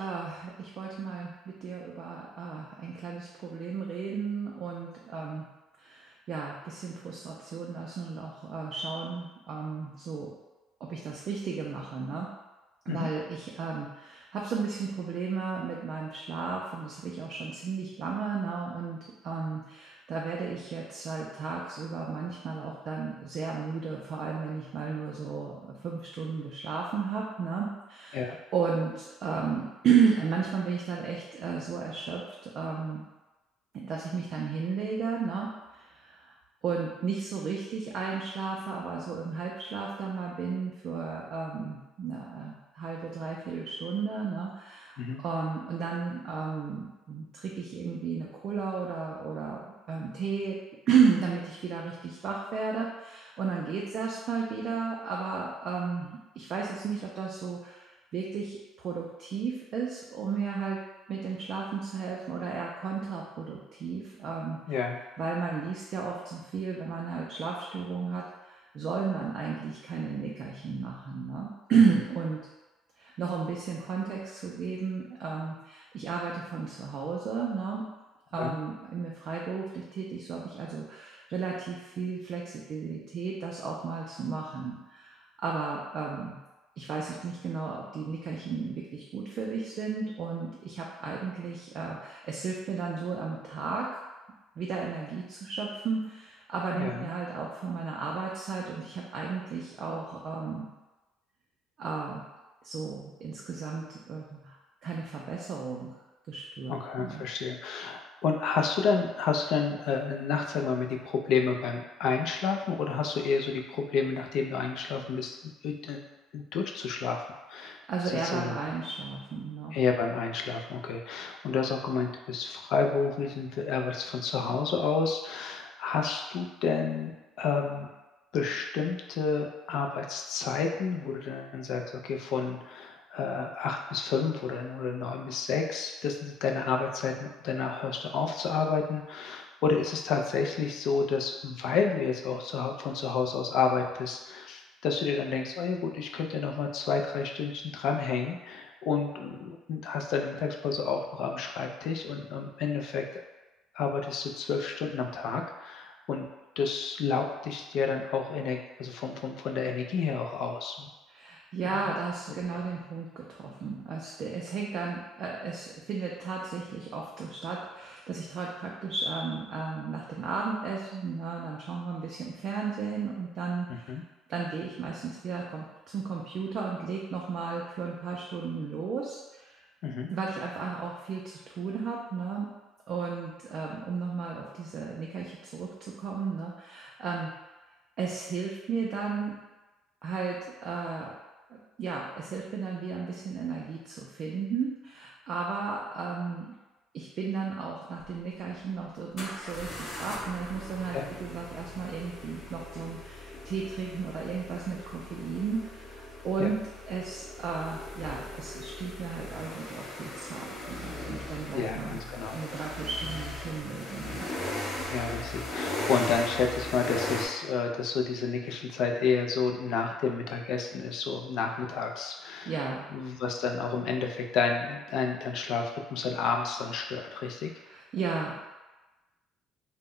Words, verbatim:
Ah, ich wollte mal mit dir über ah, ein kleines Problem reden und ähm, ja, ein bisschen Frustration lassen und auch äh, schauen, ähm, so, ob ich das Richtige mache. Ne? Mhm. Weil ich ähm, habe so ein bisschen Probleme mit meinem Schlaf und das habe ich auch schon ziemlich lange. Ne? Und ähm, da werde ich jetzt halt tagsüber manchmal auch dann sehr müde, vor allem wenn ich mal nur so fünf Stunden geschlafen habe. Ne? Ja. Und ähm, manchmal bin ich dann echt äh, so erschöpft, ähm, dass ich mich dann hinlege, ne? Und nicht so richtig einschlafe, aber so im Halbschlaf dann mal bin für ähm, eine halbe, dreiviertel Stunde. Ne? Mhm. Ähm, und dann ähm, trinke ich irgendwie eine Cola oder, oder ähm, Tee, damit ich wieder richtig wach werde. Und dann geht es erstmal wieder. Aber ähm, ich weiß jetzt nicht, ob das so wirklich produktiv ist, um mir halt mit dem Schlafen zu helfen oder eher kontraproduktiv. Ähm, Ja. weil man liest ja oft so viel, wenn man halt Schlafstörungen hat, soll man eigentlich keine Nickerchen machen. Ne? Und noch ein bisschen Kontext zu geben, ähm, ich arbeite von zu Hause, ne? Ja. Ähm, bin mir freiberuflich tätig, so habe ich also relativ viel Flexibilität, das auch mal zu machen. Aber ähm, ich weiß jetzt nicht genau, ob die Nickerchen wirklich gut für mich sind und ich habe eigentlich, äh, es hilft mir dann so am Tag wieder Energie zu schöpfen, aber nimmt mir Ja. halt auch von meiner Arbeitszeit und ich habe eigentlich auch ähm, äh, so insgesamt äh, keine Verbesserung gespürt. Okay, Ne? verstehe. Und hast du dann hast du dann, äh, nachts einmal mit die Probleme beim Einschlafen oder hast du eher so die Probleme, nachdem du eingeschlafen bist, äh, d durchzuschlafen? Also Ist eher das, beim äh Einschlafen. Ne? Eher beim Einschlafen, okay. Und du hast auch gemeint, du bist freiberuflich und du arbeitest von zu Hause aus. Hast du denn, ähm, bestimmte Arbeitszeiten, wo du dann sagst: „Okay, von, äh, acht bis fünf oder oder neun bis sechs, das sind deine Arbeitszeiten, danach hörst du auf zu arbeiten?“ Oder ist es tatsächlich so, dass, weil du jetzt auch zu Hau von zu Hause aus arbeitest, dass du dir dann denkst: „Oh ja gut, ich könnte ja noch mal zwei, drei Stündchen dranhängen“ und und hast deine Mittagspause auch noch am Schreibtisch und im Endeffekt arbeitest du zwölf Stunden am Tag und das laugt dich ja dann auch ener also von von von der Energie her auch aus. Ja, da hast du genau den Punkt getroffen. Es, es hängt dann, äh, es findet tatsächlich oft so statt, dass ich halt praktisch ähm, ähm, nach dem Abendessen, na, dann schauen wir ein bisschen Fernsehen und dann, Mhm. dann gehe ich meistens wieder kom zum Computer und lege nochmal für ein paar Stunden los, Mhm. weil ich einfach auch viel zu tun habe. Ne? Und ähm, um nochmal auf diese Nickerchen zurückzukommen, ne? Ähm, es hilft mir dann halt, äh, ja, es hilft mir dann wieder ein bisschen Energie zu finden, aber ähm, ich bin dann auch nach dem Nickerchen noch so nicht so richtig wach, ne? Ich muss dann halt, Ja. wie gesagt, erst mal irgendwie noch so 'n Tee trinken oder irgendwas mit Koffein Ja. und es, äh, ja, es stiehlt mir halt eigentlich auch viel Zeit, ne, wenn ich mich dann gleich Ja, mal ganz genau. eine Dreiviertelstunde mich hinlege, ne? Ja, richtig. Und dann schätze ich mal, dass es äh, dass so diese Nickerchen-Zeit eher so nach dem Mittagessen ist, so nachmittags, Ja. was dann auch im Endeffekt dein dein dein Schlafrhythmus dann abends dann stört, richtig? Ja,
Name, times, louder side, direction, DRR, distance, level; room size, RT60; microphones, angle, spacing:
voice 1, 0.0-5.5 5.8-10.3 10.8-12.3 12.9-28.2 28.5-33.1 33.7-36.3 36.6-50.6 50.9-60.8 61.1-64.6 65.2-72.4 73.0-77.8 78.3-86.4 86.8-94.0 94.6-100.7 101.8-102.2 102.6-104.6 104.8-105.9 106.3-107.2 117.6-119.8 161.1-174.0 174.3-179.6 180.1-182.5 182.9-187.3 188.0-189.4 190.0-191.1 191.5-196.5 196.9-212.0 212.3-214.3 222.5-222.9 227.5-228.4, right 5 dB, 50° right, -2 dB, 0.3 m, -33 dB
voice 2, 96.7-97.1 106.7-116.0 116.3-117.2 117.5-117.8 118.1-118.5 119.7-127.1 127.4-127.9 128.3-153.2 153.7-156.3 156.6-160.9 161.9-162.0 173.7-174.0 179.8-180.1 200.9-201.1 206.4-206.5 211.5-212.4 214.9-222.5 222.9-227.5, left 5 dB, 70° left, 3 dB, 0.3 m, -30 dB
sound 1, 198.0-198.1 199.2-217.3, left 1 dB, 35° left, 0.7 m, -38 dB
2.1 x 2.0 x 3.6 m, 1.1 s
cardioid pair, 125°, 0 cm